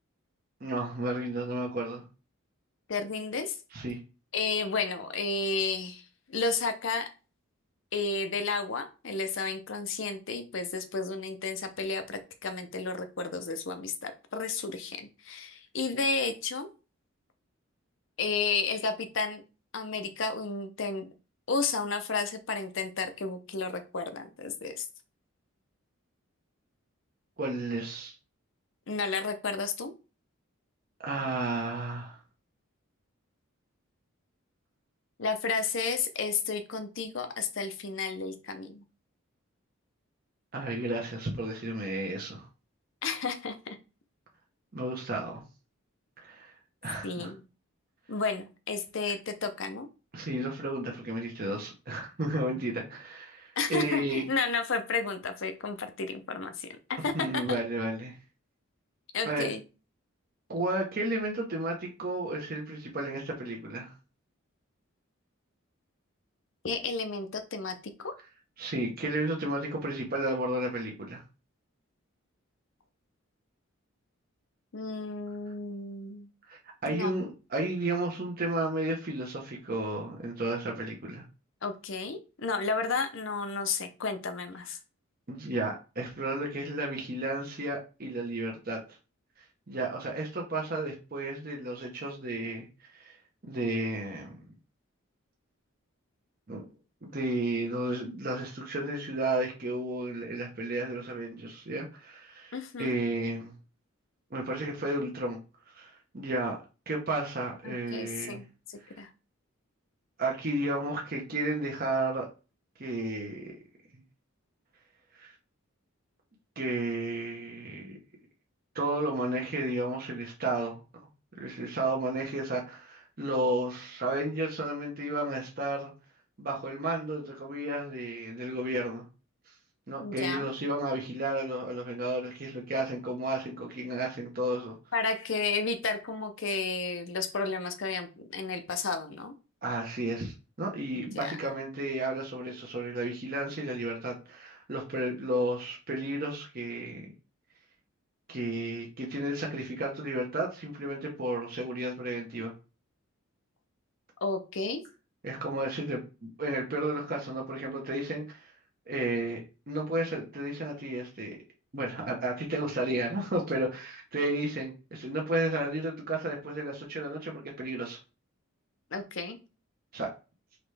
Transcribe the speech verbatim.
No, me rindo, no me acuerdo. ¿Te rindes? Sí. Eh, bueno, eh, lo saca eh, del agua, él estaba inconsciente y pues después de una intensa pelea prácticamente los recuerdos de su amistad resurgen. Y de hecho, eh, el Capitán América inten- usa una frase para intentar que Bucky lo recuerde antes de esto. ¿Cuál es? ¿No la recuerdas tú? Ah, La frase es, estoy contigo hasta el final del camino. ay, gracias por decirme eso. Me ha gustado. Sí. Bueno, este te toca, ¿no? Sí, dos preguntas porque me diste dos. No, mentira. Eh, No, no fue pregunta, fue compartir información. vale, vale. A Ok. ver, ¿cuál- ¿qué elemento temático es el principal en esta película? ¿Qué elemento temático? Sí, ¿qué elemento temático principal aborda la película? Mm, Hay no. un, hay, digamos, un tema medio filosófico en toda esta película. Ok. No, la verdad, no, no sé. Cuéntame más. Ya, explorar lo que es la vigilancia y la libertad. Ya, o sea, esto pasa después de los hechos de, de, de los- las destrucciones de ciudades que hubo en, en las peleas de los Avengers, ¿ya? Ujú. Eh, me parece que fue de Ultron. Ya, ¿qué pasa? Ok, Eh, sí, sí creo. aquí digamos que quieren dejar que, que todo lo maneje, digamos, el Estado, ¿no? El Estado maneje, o sea, los Avengers solamente iban a estar bajo el mando, entre comillas, de- del gobierno, ¿no? Que Ya. ellos iban a vigilar a los, a los Vengadores, qué es lo que hacen, cómo hacen, con quién hacen, todo eso. Para que evitar como que los problemas que habían en el pasado, ¿no? Así es, ¿no? Y Ya. básicamente habla sobre eso, sobre la vigilancia y la libertad, los, pe- los peligros que, que, que tiene el sacrificar tu libertad simplemente por seguridad preventiva. Ok. Es como decirte, en el peor de los casos, ¿no? Por ejemplo, te dicen, eh, no puedes, te dicen a ti, este, bueno, a, a ti te gustaría, ¿no? Pero te dicen, este, no puedes salir de tu casa después de las ocho de la noche porque es peligroso. Ok.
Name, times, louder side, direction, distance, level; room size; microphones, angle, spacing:
voice 1, 0.6-2.0 3.7-4.0 27.4-28.1 31.0-32.2 40.5-42.5 44.7-45.4 46.2-46.5 46.8-47.3 50.1-54.2 57.0-58.2 59.2-59.5 60.5-63.9 68.6-71.2 76.5-81.2 85.3-88.8 89.7-92.7 93.0-93.2 93.4-94.4 96.5-96.6 97.0-103.5 104.3-105.4 105.7-108.4 110.2-112.3 112.8-113.6 115.2-115.3 116.6-118.0 118.7-120.8 121.4-125.9 126.4-129.0 129.9-134.8 139.6-147.1 148.3-152.5 155.2-158.4 158.9-161.4 161.7-168.0 169.9-170.1, right 1 dB, 45° right, 0.9 m, -33 dB
voice 2, 2.9-3.6 4.3-6.0 6.3-7.1 7.9-16.7 18.2-19.4 19.7-21.1 21.5-24.9 28.9-29.9 35.2-38.8 43.0-43.8 47.0-47.4 48.1-49.9 53.6-57.4 59.1-59.6 66.6-68.1 74.7-76.3 76.9-77.2 81.6-84.8 102.5-102.9 107.6-108.5 109.0-109.1 130.0-130.5 134.9-139.3 140.9-141.4 154.2-154.8 168.9-169.4, left 4 dB, 60° left, 0.6 m, -32 dB
4.1 x 3.2 x 3.3 m
head